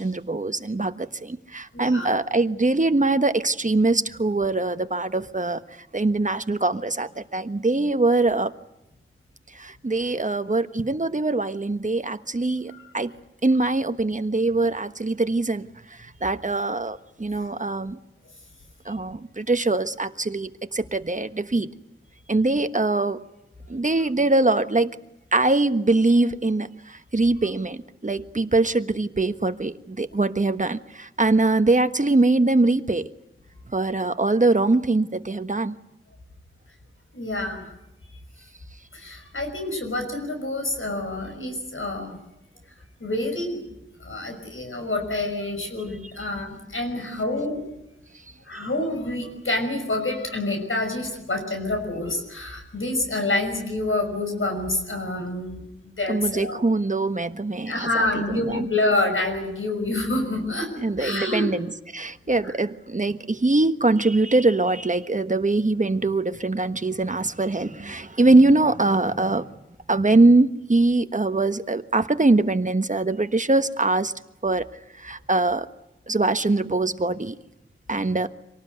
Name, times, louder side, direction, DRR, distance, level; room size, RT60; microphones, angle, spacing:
voice 1, 0.0-8.5 9.5-13.1 13.4-18.0 18.8-21.7 22.3-23.2 23.7-25.0 25.3-33.1 33.7-35.8 56.1-58.7 60.8-69.5 69.9-74.1 74.4-74.7 75.0-75.7 76.1-77.4 77.9-78.3, right 2 dB, 35° right, 9 dB, 1.3 m, -22 dB
voice 2, 1.7-2.1 17.4-17.5 37.1-37.7 38.9-42.2 43.0-43.6 44.0-47.6 48.4-56.6 57.7-60.7 61.0-61.5 62.3-62.6, left 2 dB, 75° left, 4 dB, 5.9 m, -27 dB
26.0 x 18.5 x 9.4 m, 0.91 s
wide cardioid pair, 65°, 21 cm